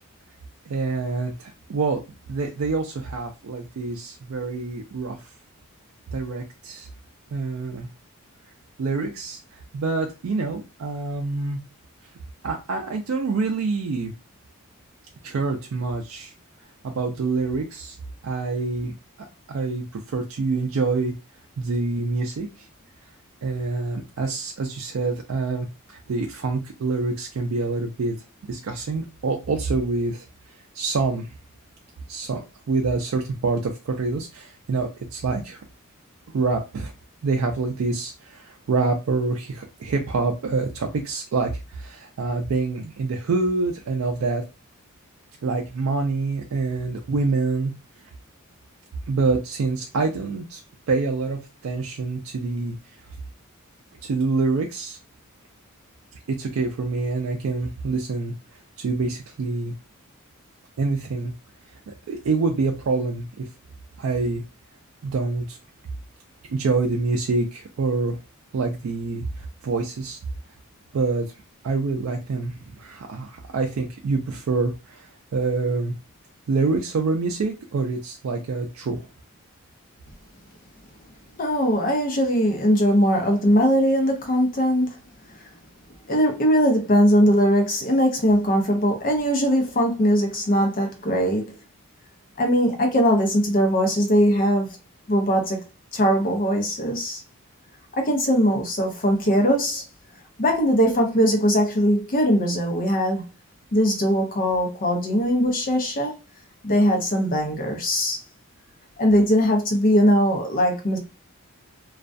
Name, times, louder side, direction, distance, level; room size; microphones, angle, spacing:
voice 1, 0.7-2.0 2.3-5.3 6.1-6.9 7.3-7.9 8.8-11.6 12.4-14.1 15.2-16.3 16.8-18.0 18.2-18.9 19.5-21.1 21.6-22.7 23.4-28.2 28.5-30.2 30.7-31.3 32.1-35.6 36.3-36.9 37.2-44.4 45.4-47.7 49.1-50.6 50.9-52.8 54.0-55.0 56.4-59.7 60.8-61.3 61.9-63.4 64.0-64.4 65.0-65.6 66.5-68.2 68.5-70.2 70.9-71.3 71.6-75.9 76.5-79.1, right 3 dB, 65° right, 0.4 m, -26 dB
voice 2, 81.4-85.0 86.1-91.5 92.4-94.8 95.1-95.6 95.9-97.2 98.0-99.8 100.4-103.3 103.7-106.2 106.6-108.2 109.0-111.0, equal, 40° left, 0.6 m, -20 dB
2.3 x 2.2 x 2.5 m
head